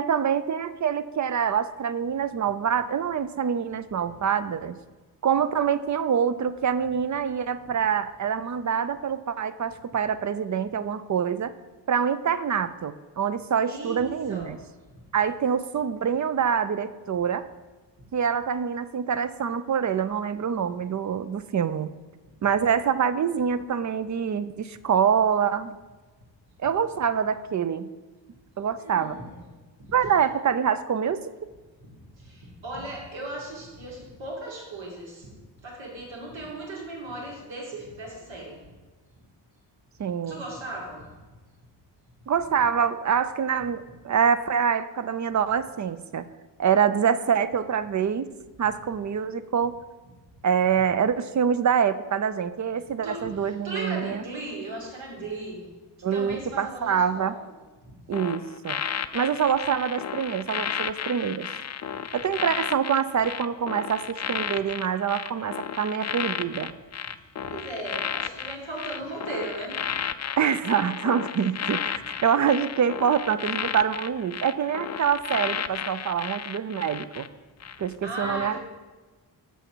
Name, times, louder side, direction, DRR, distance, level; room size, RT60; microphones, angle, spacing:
voice 1, 0.0-4.8 5.2-11.5 11.9-14.6 15.1-17.5 18.1-21.9 22.4-25.8 26.6-27.9 28.6-29.2 29.9-31.3 40.0-40.4 42.3-46.3 46.6-48.3 48.6-49.7 50.4-54.2 56.0-57.3 58.1-58.8 59.1-61.5 62.1-66.7 70.4-77.3 77.8-78.6, right 7 dB, 40° right, 13 dB, 0.4 m, -25 dB
voice 2, 13.6-14.6 28.8-29.4 29.8-29.9 31.8-31.9 32.2-35.3 35.6-38.6 40.3-41.1 50.4-50.5 53.0-55.7 56.1-57.5 67.4-69.8 78.0-78.6, right 2 dB, 75° right, -2 dB, 2.3 m, -37 dB
sound 1, 58.1-77.3 77.6-77.9, left 8 dB, 40° left, 0.4 m, -33 dB
6.7 x 6.2 x 4.6 m, 1.3 s
cardioid pair, 70°, 45 cm